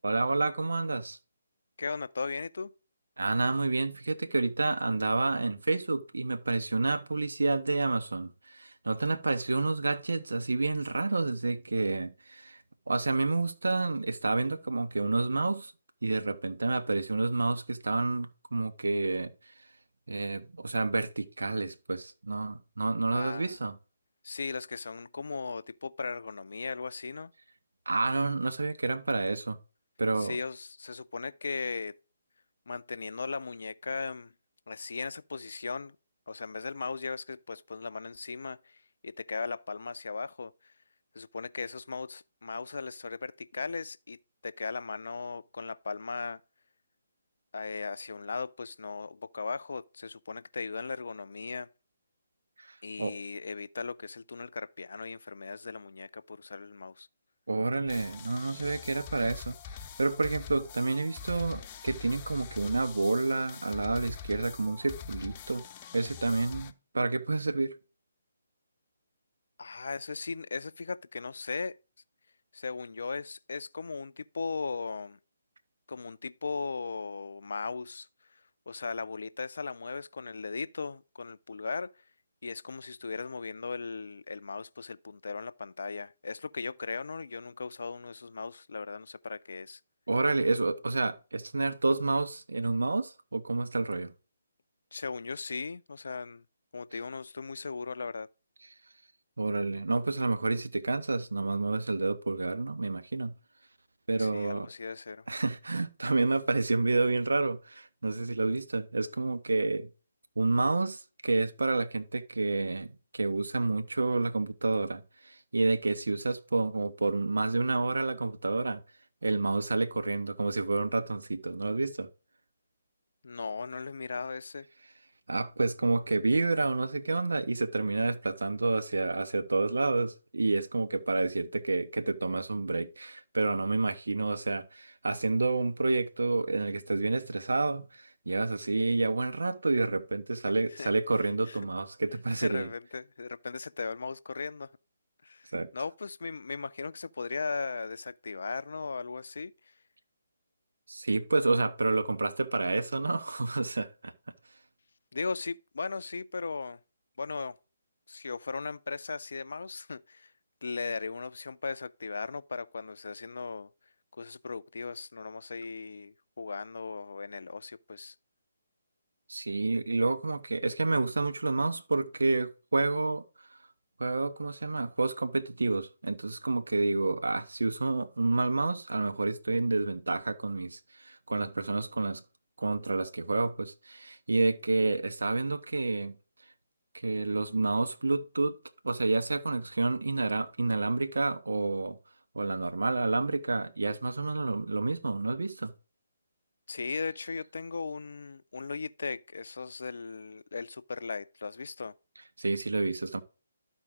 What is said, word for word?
Hola, hola, ¿cómo andas? ¿Qué onda? ¿Todo bien y tú? Ah, nada, muy bien. Fíjate que ahorita andaba en Facebook y me apareció una publicidad de Amazon. ¿No te han aparecido unos gadgets así bien raros desde que, o sea, a mí me gustan, estaba viendo como que unos mouse y de repente me apareció unos mouse que estaban como que, eh, o sea, verticales, pues, ¿no, no, no los has Ah, visto? sí, los que son como tipo para ergonomía, algo así, ¿no? Ah, no, no sabía que eran para eso, Sí, pero... os- se supone que manteniendo la muñeca mm, así en esa posición, o sea, en vez del mouse ya ves que pues pones la mano encima y te queda la palma hacia abajo. Se supone que esos mouse, mouse al estar verticales y te queda la mano con la palma eh, hacia un lado, pues no boca abajo. Se supone que te ayuda en la ergonomía oh, y evita lo que es el túnel carpiano y enfermedades de la muñeca por usar el mouse. órale, no, no sabía que era para eso. Pero por ejemplo, también he visto que tienen como que una bola al lado de la izquierda, como un circulito. Ese también, ¿para qué puede servir? Ah, ese sí, ese fíjate que no sé. Según yo es, es como un tipo, como un tipo mouse. O sea, la bolita esa la mueves con el dedito, con el pulgar, y es como si estuvieras moviendo el, el mouse, pues el puntero en la pantalla. Es lo que yo creo, ¿no? Yo nunca he usado uno de esos mouse, la verdad no sé para qué es. Órale, eso, o sea, ¿es tener dos mouse en un mouse o cómo está el rollo? Según yo sí, o sea, como te digo, no estoy muy seguro, la verdad. Órale, no, pues a lo mejor y si te cansas, nomás mueves el dedo pulgar, ¿no? Me imagino. Sí, algo Pero así debe ser. también me apareció un video bien raro. No sé si lo has visto. Es como que un mouse que es para la gente que, que usa mucho la computadora. Y de que si usas po- como por más de una hora la computadora, el mouse sale corriendo como si fuera un ratoncito. ¿No lo has visto? No, no lo he mirado ese. Ah, pues como que vibra o no sé qué onda y se termina desplazando hacia, hacia todos lados y es como que para decirte que, que te tomas un break, pero no me imagino, o sea, haciendo un proyecto en el que estés bien estresado, llevas así ya buen rato y de repente sale, sale corriendo tu mouse, ¿qué te De parecería? repente, de repente se te va el mouse corriendo. Exacto. No, pues me, me imagino que se podría desactivar, ¿no? O algo así. Sí, pues, o sea, pero lo compraste para eso, ¿no? O sea, Digo, sí, bueno, sí, pero bueno, si yo fuera una empresa así de mouse, le daría una opción para desactivar, ¿no? Para cuando esté haciendo cosas productivas, no nomás ahí jugando o en el ocio, pues. sí, y luego como que es que me gustan mucho los mouse porque juego. Juego, ¿cómo se llama? Juegos competitivos. Entonces como que digo, ah, si uso un mal mouse, a lo mejor estoy en desventaja con mis, con las personas con las, contra las que juego, pues. Y de que estaba viendo que, que los mouse Bluetooth, o sea, ya sea conexión inara- inalámbrica o, o la normal alámbrica, ya es más o menos lo, lo mismo, ¿no has visto? Sí, de hecho yo tengo un, un Logitech, esos del el Superlight, ¿lo has visto? Sí, sí lo he visto.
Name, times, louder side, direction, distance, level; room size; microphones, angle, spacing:
voice 1, 0.0-1.2 3.2-12.6 12.9-15.7 16.0-19.3 20.1-23.8 27.9-29.6 30.0-30.4 52.6-53.1 57.5-59.5 60.0-65.6 65.9-67.7 90.1-94.1 99.4-103.3 104.1-104.7 105.3-109.9 110.4-118.8 119.2-122.1 125.3-142.7 145.5-145.7 150.9-154.1 169.3-173.2 174.0-182.2 182.6-186.1 186.9-188.6 188.8-192.0 192.3-195.7 202.4-203.2, right 3 dB, 75° right, 1.2 m, -29 dB
voice 2, 1.8-2.7 23.1-23.5 24.2-27.3 30.2-31.9 32.7-34.3 34.7-36.0 36.3-40.7 41.1-44.2 44.4-46.4 47.5-51.7 52.8-57.1 69.6-71.8 72.5-75.2 75.9-78.1 78.7-81.9 82.4-89.8 94.9-96.4 96.7-98.3 104.2-105.2 123.2-124.7 140.8-140.9 141.5-141.6 142.4-144.7 145.2-149.5 155.1-156.8 157.2-157.6 158.1-160.3 160.6-163.7 164.2-168.1 196.7-201.9, left 4 dB, 65° left, 0.5 m, -37 dB
sound 1, 57.9-66.7, left 7 dB, 30° left, 0.8 m, -45 dB
12.0 x 4.4 x 4.9 m
figure-of-eight pair, 145°, 0 cm